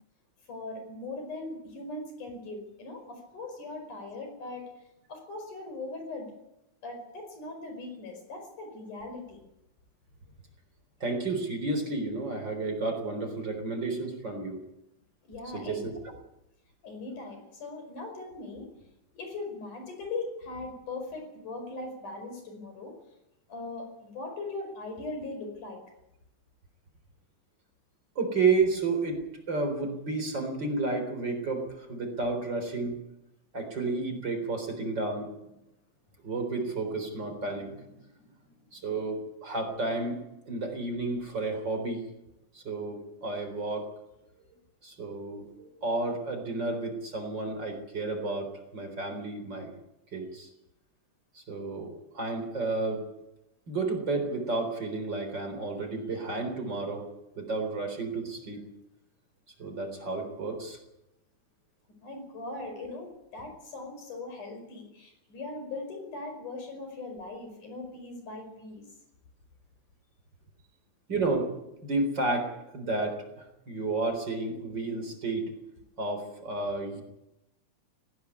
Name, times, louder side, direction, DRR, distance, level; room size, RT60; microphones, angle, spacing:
voice 1, 0.5-4.7 5.1-6.3 6.8-9.4 15.3-15.8 16.8-18.7 19.1-22.9 23.5-25.8 62.0-68.8, left 2 dB, 80° left, 5 dB, 6.7 m, -40 dB
voice 2, 11.0-14.6 15.5-15.9 28.2-29.2 29.5-33.0 33.5-35.3 36.2-37.8 38.7-40.2 40.5-42.0 42.5-43.9 44.8-49.7 50.1-50.5 51.3-53.1 53.7-57.1 57.4-58.6 59.6-60.8 71.1-71.5 71.8-75.5 76.0-77.0, right 3 dB, 35° right, 5 dB, 4.3 m, -31 dB
19.0 x 16.5 x 9.6 m, 0.89 s
omnidirectional pair, 3.5 m